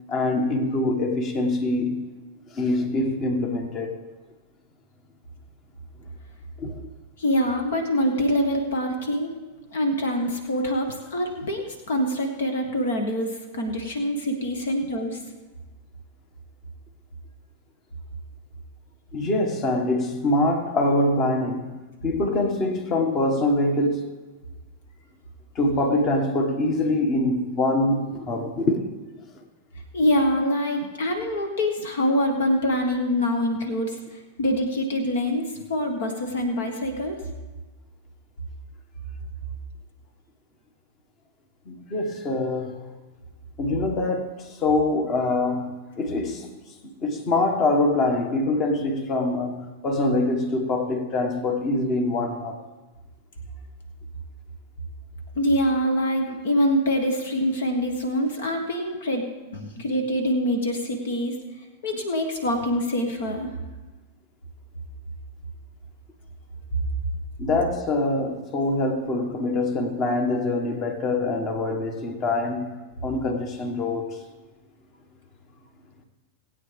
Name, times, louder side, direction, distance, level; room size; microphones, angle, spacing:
voice 1, 0.1-2.0 2.5-4.0 6.6-6.9 19.1-21.7 22.0-24.1 25.6-29.0 41.7-42.9 43.6-46.5 46.8-52.6 67.4-72.8 73.0-74.2, left 2 dB, 35° left, 1.8 m, -24 dB
voice 2, 7.2-9.3 9.7-15.2 29.9-37.2 49.3-49.4 55.3-59.2 59.5-61.4 61.8-63.5 68.1-68.3, equal, 65° left, 1.6 m, -25 dB
20.0 x 8.6 x 3.6 m
figure-of-eight pair, 95°, 0 cm